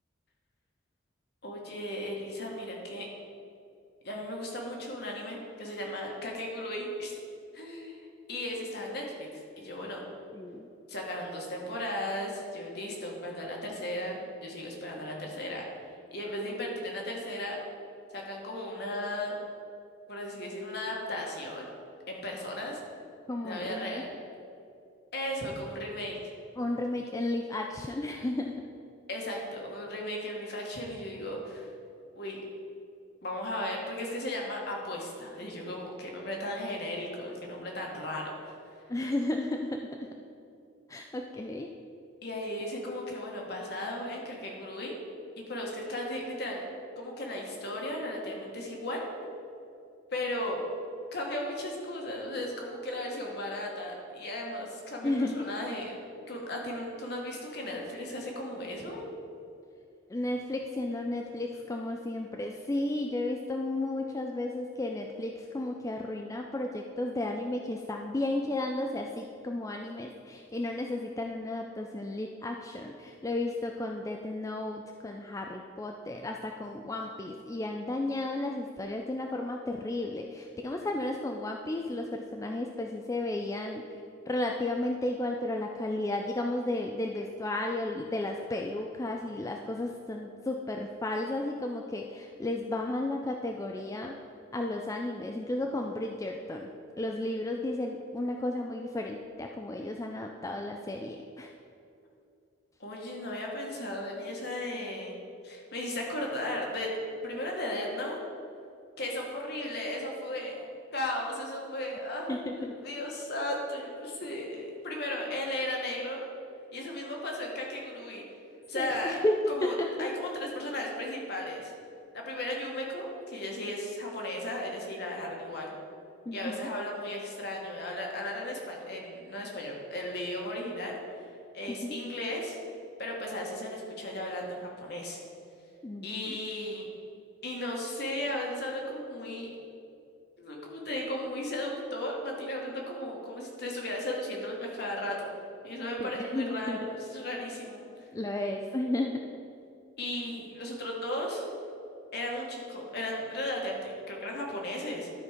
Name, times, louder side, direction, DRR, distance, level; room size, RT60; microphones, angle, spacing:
voice 1, 1.4-3.1 4.0-7.1 7.5-8.0 8.3-9.3 9.6-10.0 10.9-15.7 16.1-17.6 18.1-19.4 20.1-21.7 22.1-22.8 23.4-24.1 25.1-26.2 29.1-31.7 32.1-32.4 33.2-38.3 42.2-44.9 45.4-46.6 47.0-49.1 50.1-50.6 51.1-56.0 56.3-59.0 102.8-105.2 105.4-106.9 107.2-108.2 109.0-116.2 116.7-118.2 118.7-119.2 119.5-119.7 120.0-121.7 122.1-125.7 126.3-131.2 131.5-132.6 133.0-135.2 136.0-136.9 137.4-139.5 140.4-145.3 145.6-148.1 150.0-151.5 152.1-155.1, left 1 dB, 55° left, -1 dB, 1.5 m, -36 dB
voice 2, 10.3-10.7 23.3-24.0 26.6-28.6 38.9-40.1 40.9-41.7 55.0-55.5 60.1-83.9 84.3-94.2 94.5-101.5 112.3-112.7 118.8-120.1 126.3-126.7 131.7-132.0 135.8-136.4 146.0-146.8 148.1-149.2, left 1 dB, 15° left, 2 dB, 0.3 m, -33 dB
12.5 x 4.3 x 5.0 m, 2.5 s
head